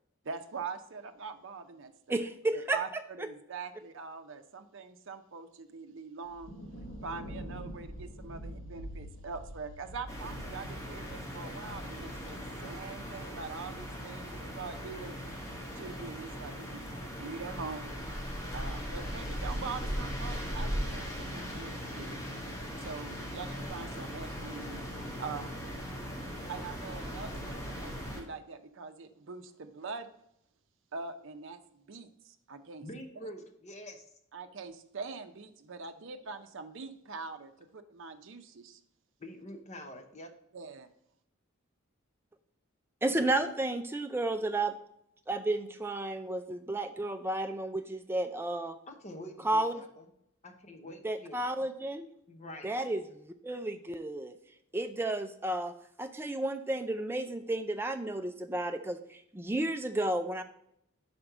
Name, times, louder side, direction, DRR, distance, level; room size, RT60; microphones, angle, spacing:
voice 1, 0.2-2.2 2.7-2.9 3.2-6.5 7.0-15.2 15.8-17.9 18.5-22.2 22.8-25.5 26.5-30.1 30.9-32.9 33.2-33.3 34.3-38.8 40.5-40.9, right 4 dB, 60° right, 7 dB, 0.6 m, -43 dB
voice 2, 2.1-2.8 43.0-44.7 45.3-48.8 49.4-49.7 51.0-52.1 52.6-54.3 54.7-60.4, right 2 dB, 10° right, 7 dB, 0.4 m, -32 dB
Thunder, 6.2-12.9, equal, 85° left, 1.1 m, -45 dB
sound 1, 10.1-28.2, equal, 15° left, 1.4 m, -39 dB
voice 3, 32.8-34.0 39.2-40.3 43.2-43.5 48.9-50.0 50.4-51.4 52.3-52.7, equal, 30° left, 5 dB, 0.8 m, -46 dB
5.2 x 4.3 x 5.9 m, 0.76 s
head